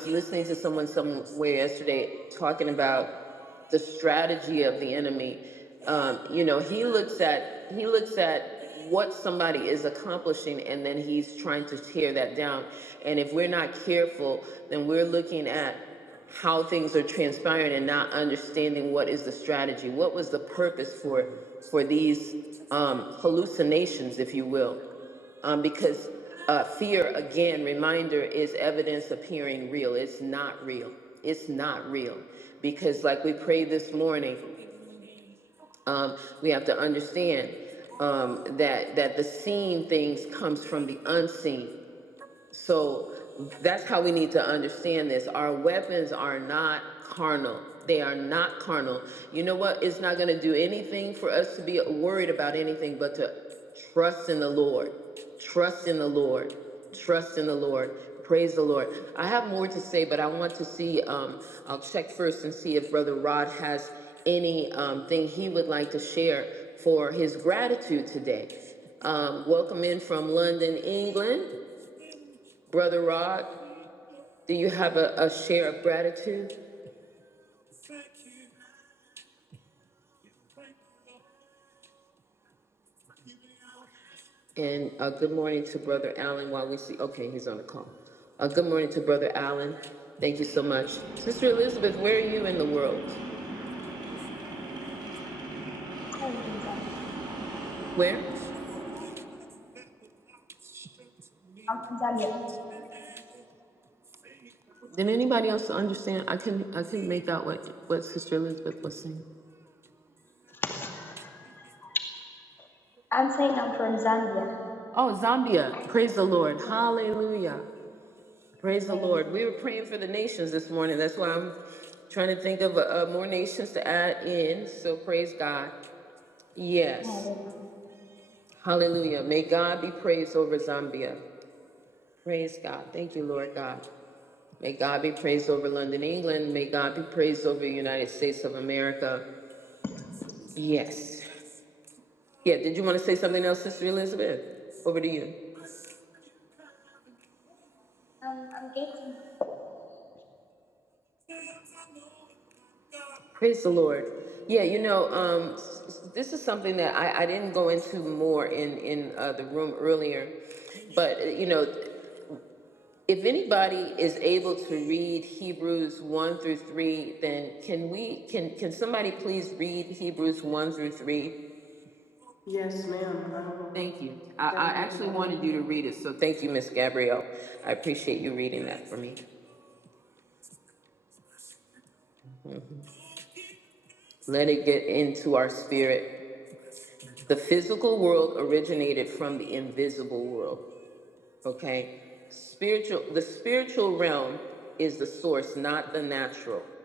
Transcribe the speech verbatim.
listening to someone somewhere yesterday talking about the strategy of the enemy. Um, you know, he looks at he looks at what somebody is accomplishing, and then he's trying to tear that down. And if we're not careful, then we're looking at how things are transpiring and not understanding what is the strategy, what was the purpose for for these um, hallucinations, if you will, um, because uh, fear, again, reminder, is evidence appearing real. It's not real. It's not real, because like we prayed this morning, um, we have to understand um, that that the seen things comes from the unseen. So that's how we need to understand this. Our weapons are not carnal. They are not carnal. You know what? It's not going to do anything for us to be worried about anything but to trust in the Lord. Trust in the Lord. Trust in the Lord. Praise the Lord. I have more to say, but I want to see, um, I'll check first and see if Brother Rod has any um, thing he would like to share for his gratitude today. Um, welcome in from London, England. Brother Rod, do you have a, a share of gratitude? And uh, good morning to Brother Allen while we see, okay, he's on the call. Uh, good morning to Brother Allen. Thank you so much. Sister Elizabeth, where are you in the world? Where? Did anybody else understand? I couldn't I couldn't make out what, what Sister Elizabeth was saying. I'm saying I'm from Zambia. Oh, Zambia. Praise the Lord. Hallelujah. Praise the Lord. We were praying for the nations this morning. That's why I'm trying to think of uh, more nations to add in. So praise God. Yes. Hallelujah. May God be praised over Zambia. Praise God. Thank you, Lord God. May God be praised over London, England. May God be praised over the United States of America. Yes. Yeah, did you want to say something else, Sister Elizabeth? Over to you. Um, I'm getting... Praise the Lord. Yeah, you know, um, this is something that I, I didn't go into more in, in uh, the room earlier. But, you know, if anybody is able to read Hebrews one through three, then can we, can, can somebody please read Hebrews one through three? Yes, ma'am. Thank you. I, I actually wanted you to read it, so thank you, Miss Gabrielle. I appreciate you reading that for me. Mm-hmm. Let it get into our spirit. The physical world originated from the invisible world. Okay? Spiritual, the spiritual realm is the source, not the natural.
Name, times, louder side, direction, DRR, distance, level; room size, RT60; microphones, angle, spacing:
voice 1, 0.0-15.8 16.3-22.3 22.7-24.8 25.4-30.9 31.2-35.3 35.9-41.7 42.5-53.3 53.7-54.9 55.2-56.5 56.9-68.7 69.0-71.5 72.0-72.3 72.7-76.5 77.8-78.5 80.6-80.7 81.1-81.2 83.3-83.4 83.6-84.2 84.6-87.9 88.4-89.9 90.2-93.2 93.8-94.2 98.0-99.1 99.8-99.9 100.6-101.1 101.5-101.7 102.7-103.4 104.2-104.5 104.8-107.6 107.9-109.2 111.2-111.3 114.9-117.6 118.6-125.7 126.6-127.3 128.6-131.2 132.3-133.8 134.6-139.2 140.6-141.4 142.4-144.4 144.8-145.9 146.6-146.7 151.3-152.3 152.9-161.7 162.3-162.4 163.1-171.3 173.7-179.2 181.4-181.5 182.3-183.6 184.3-186.1 186.7-190.6 191.4-191.9 192.3-194.4 194.8-196.7, right 4 dB, 35° right, 12 dB, 0.6 m, -28 dB
sound 1, 90.3-99.1, right 1 dB, 80° right, 5.3 m, -38 dB
voice 2, 96.1-97.0 101.7-102.3 110.5-111.9 113.1-114.9 115.7-115.8 118.9-119.2 127.0-127.4 139.8-140.1 148.2-149.2, left 2 dB, 30° left, 3 dB, 2.4 m, -31 dB
voice 3, 172.5-173.9 174.5-175.6, left 3 dB, 50° left, 2 dB, 2.9 m, -35 dB
22.5 x 15.5 x 8.4 m, 2.8 s
wide cardioid pair, 140°, 7 cm